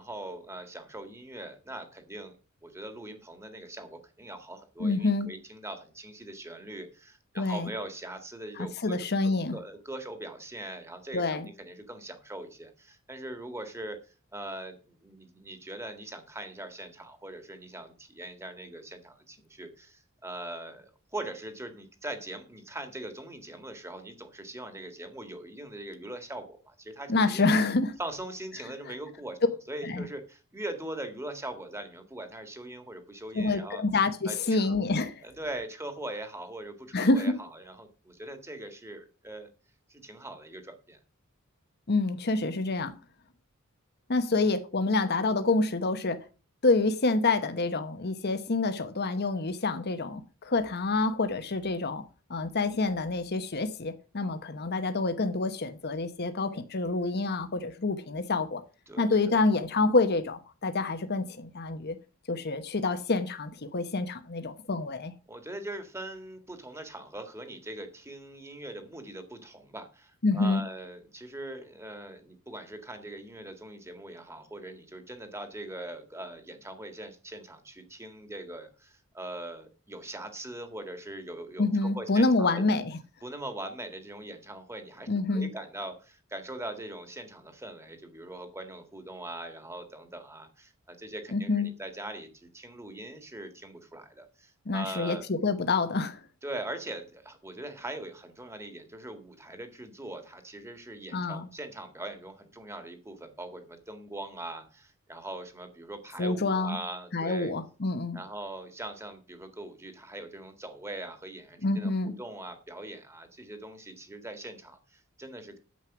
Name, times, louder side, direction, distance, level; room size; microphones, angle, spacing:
voice 1, 0.0-2.3 2.6-27.5 28.0-29.4 29.7-33.8 34.3-34.8 35.2-39.5 39.9-41.0 58.9-59.4 65.3-82.8 83.2-95.3 96.4-107.5 108.1-115.6, right 1 dB, 15° right, 1.8 m, -41 dB
voice 2, 4.8-5.3 7.3-7.7 8.6-9.6 11.1-11.5 27.1-28.0 28.9-29.0 29.8-30.1 33.4-35.1 36.9-37.4 41.9-42.9 44.1-46.2 46.6-52.0 52.3-58.6 59.0-62.0 62.3-65.1 70.2-70.6 81.6-82.9 85.1-85.5 91.3-91.7 94.7-96.2 101.1-101.5 106.2-106.8 107.1-108.2 111.6-112.1, left 3 dB, 50° left, 1.0 m, -27 dB
9.4 x 7.4 x 5.9 m
head